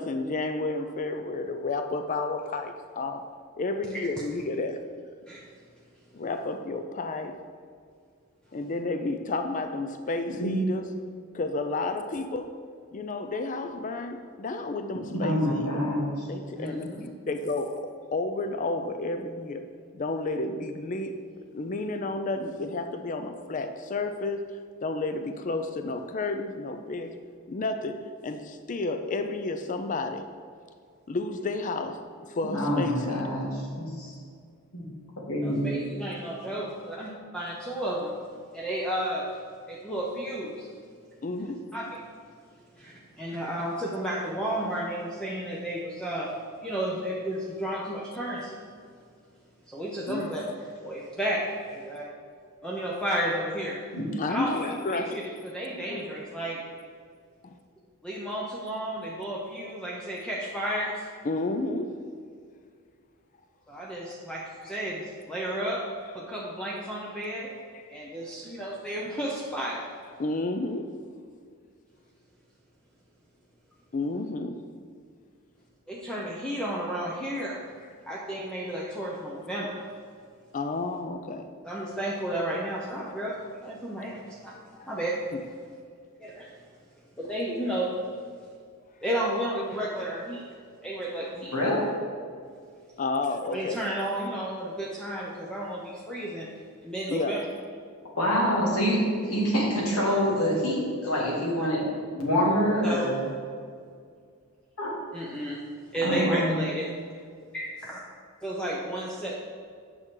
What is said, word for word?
in January and February to wrap up our pipes. Uh, every year we hear that. Wrap up your pipe. And then they be talking about them space heaters, because a lot of people, you know, their house burned down with them space heaters. They, and they go over and over every year. Don't let it be le- leaning on nothing. It has to be on a flat surface. Don't let it be close to no curtains, no beds, nothing. And still, every year somebody lose their house for a space heater. No space heaters ain't no joke. I find two of them. And they uh they blew a fuse. Mm-hmm. Okay. And I uh, um, took them back to Walmart, and they were saying that they was uh you know they was drawing too much currency. So we took them back, way back. Uh, let me know fires over here. I don't know because they dangerous. Like leave them on too long, they blow a fuse. Like you said, catch fires. Mm-hmm. So I just like you said, just lay her up, put a couple blankets on the bed. And just, you know, stay in one spot. Mm-hmm. Mm-hmm. They turn the heat on around here, I think maybe like towards November. Oh, okay. I'm just thankful that right now. Stop, girl. That's my hand. My bad. But they, you know, they don't want regular heat. They regular heat. Really? Oh. Okay. They turn it on, you know, at a good time because I don't want to be freezing in mid-November. Wow, so you, you can't control the heat, like if you want it warmer? No. Mm-mm. And they regulate it. So it's like one set.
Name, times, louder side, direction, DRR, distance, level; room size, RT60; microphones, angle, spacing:
voice 1, 0.0-3.3 3.6-4.9 6.1-7.4 8.5-10.9 11.3-12.6 12.9-15.8 16.3-19.7 19.9-21.2 21.5-24.5 24.8-27.2 27.5-30.3 31.1-33.3 41.2-41.7 50.1-50.3 54.2-55.2 57.4-57.6 61.2-61.9 64.6-64.8 66.0-66.1 67.7-67.9 70.2-71.0 73.9-74.6 80.5-81.5 84.8-84.9 85.3-85.4 93.0-93.8 97.1-97.4, left 2 dB, 35° left, 7 dB, 0.4 m, -31 dB
voice 2, 15.1-16.3 32.4-34.1 34.7-34.9 35.3-35.7 53.9-54.0 55.9-56.0 91.5-91.8 98.2-101.8 102.1-103.2 104.8-104.9 106.0-106.6, equal, 75° left, -4 dB, 2.1 m, -26 dB
voice 3, 16.5-17.1 35.4-38.1 38.5-39.3 39.7-40.7 41.7-42.0 42.8-46.3 46.6-48.6 49.7-50.5 50.8-51.4 51.7-52.1 52.6-53.8 54.3-56.6 58.0-61.1 63.7-65.8 66.1-67.5 67.9-69.8 75.9-77.6 78.1-79.8 81.6-83.4 83.6-84.6 84.9-85.1 86.2-86.5 87.2-87.9 89.0-90.4 90.8-91.5 93.5-96.5 96.8-97.5 102.8-103.2 105.1-105.6 105.9-106.9 107.5-108.0 108.4-109.4, right 1 dB, 5° left, -5 dB, 0.7 m, -32 dB
9.0 x 6.0 x 3.8 m, 2.2 s
head